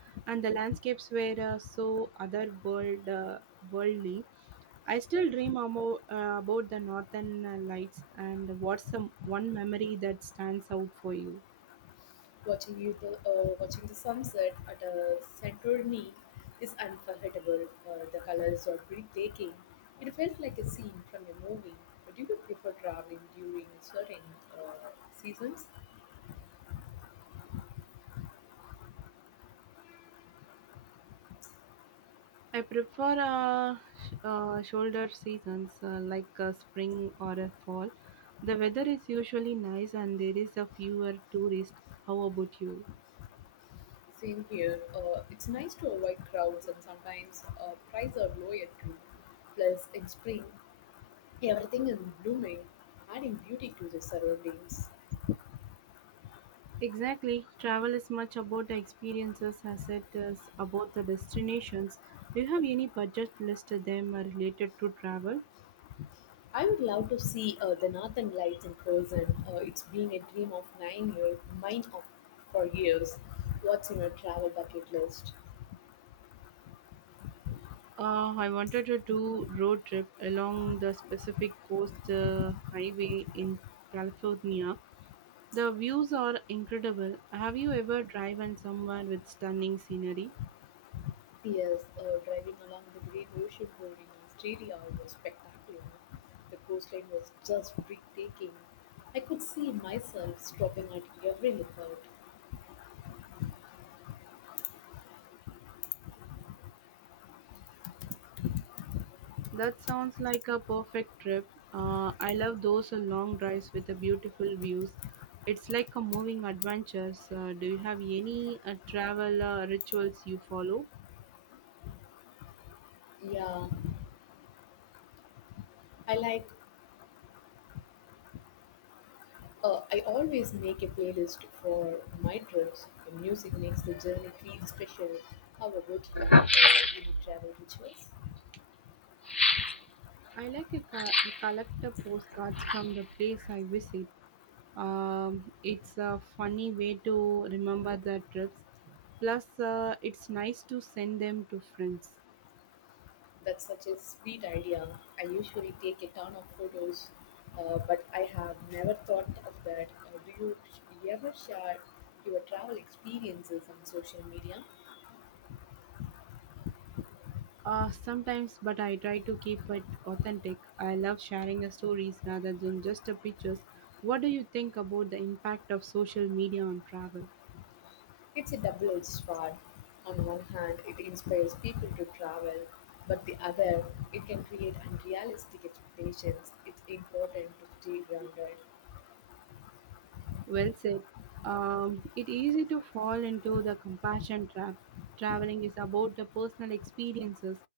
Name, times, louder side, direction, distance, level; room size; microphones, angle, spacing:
voice 1, 0.3-4.2 4.9-11.4 32.5-37.9 38.4-41.7 42.1-42.8 56.8-61.9 62.3-65.4 78.0-83.6 83.9-84.8 85.5-90.3 109.5-111.4 111.7-114.9 115.5-120.9 140.3-141.1 141.4-144.1 144.7-148.5 149.2-152.0 167.6-173.6 174.0-177.3 190.5-191.0 191.4-194.8 195.2-197.6, right 8 dB, 25° right, 0.5 m, -33 dB
voice 2, 12.5-13.8 14.0-16.1 16.8-19.5 20.0-20.9 21.4-21.6 22.2-22.4 22.8-23.0 23.4-23.6 23.9-24.2 24.6-24.9 25.2-25.5 44.2-46.6 47.1-47.2 47.6-48.9 49.6-50.5 51.4-52.6 53.1-54.6 66.5-71.9 72.5-73.2 73.6-75.1 77.5-77.6 80.7-80.8 87.7-87.8 91.4-92.8 93.1-93.5 93.8-93.9 94.4-94.9 95.7-95.8 96.7-97.6 98.2-98.5 99.1-102.0 103.4-103.5 108.4-108.6 108.9-109.0 123.2-123.9 126.1-126.4 129.6-131.3 131.6-132.7 133.1-134.6 135.0-135.2 135.6-136.3 136.5-136.9 137.3-137.5 137.8-137.9 153.5-153.6 153.9-154.0 154.3-157.1 157.6-159.3 159.7-159.9 160.4-160.5 161.0-161.8 162.3-162.8 163.1-163.6 163.9-164.0 164.4-164.6 178.4-179.6 180.1-182.7 183.1-185.4 186.0-186.4 186.9-187.5 187.9-188.5 190.6-190.7, left 12 dB, 30° left, 0.4 m, -34 dB
sound 1, 134.8-134.9 135.7-135.8 136.1-137.3 139.3-139.8 140.9-141.5 142.3-143.1 143.4-143.5, left 3 dB, 90° left, 0.7 m, -25 dB
3.3 x 2.2 x 2.5 m
figure-of-eight pair, 130°, 6 cm